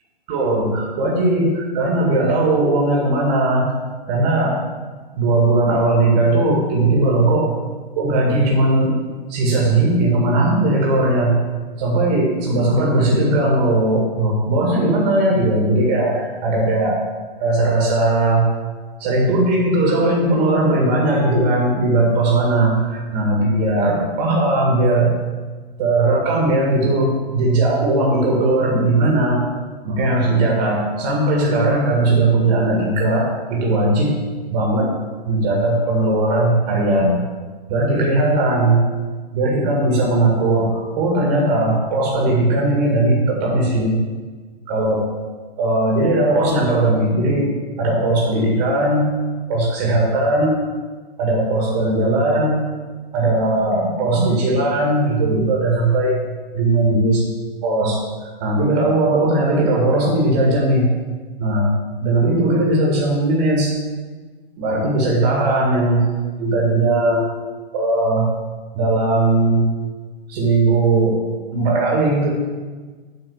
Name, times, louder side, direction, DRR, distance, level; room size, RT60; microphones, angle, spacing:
voice 1, 0.3-3.7 4.1-4.6 5.2-7.5 8.0-9.0 9.3-11.4 11.8-17.1 17.4-18.5 19.0-25.1 25.8-29.4 29.8-34.1 34.5-34.9 35.3-37.2 37.7-38.8 39.3-44.0 44.7-45.1 45.6-47.5 47.8-49.2 49.5-50.6 51.2-52.6 53.1-56.2 56.5-57.2 57.6-58.0 58.4-60.9 61.4-61.7 62.0-63.7 64.6-66.0 66.4-67.3 67.7-68.3 68.7-69.6 70.3-71.2 71.5-72.3, right 2 dB, 45° right, -2 dB, 1.9 m, -18 dB
8.2 x 4.3 x 6.4 m, 1.4 s
figure-of-eight pair, 120°, 30 cm